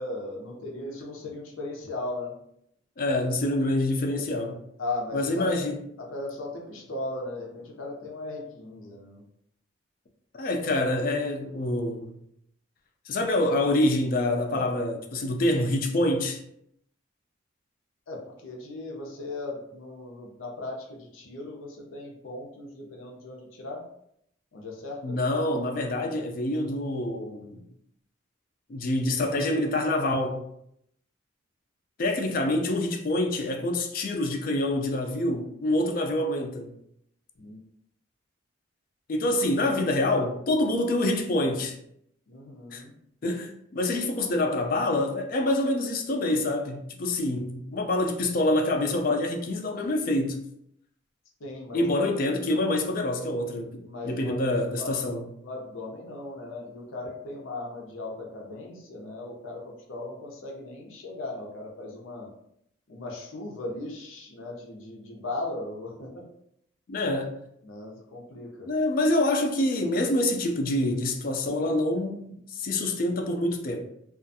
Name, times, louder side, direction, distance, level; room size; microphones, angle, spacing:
voice 1, 0.0-2.3 4.8-5.6 6.0-9.2 18.1-23.8 24.5-25.2 37.4-37.6 42.3-42.9 51.4-51.8 53.8-54.4 54.8-54.9 55.4-62.3 62.9-66.2 67.6-68.7, left 2 dB, 90° left, 0.7 m, -37 dB
voice 2, 3.0-4.6 5.1-5.8 10.3-12.1 13.1-16.4 25.0-27.6 28.7-30.5 32.0-36.7 39.1-41.7 42.7-42.8 43.2-50.4 51.7-55.2 66.9-67.4 68.7-73.9, left 1 dB, 45° left, 0.3 m, -26 dB
2.4 x 2.3 x 2.6 m
head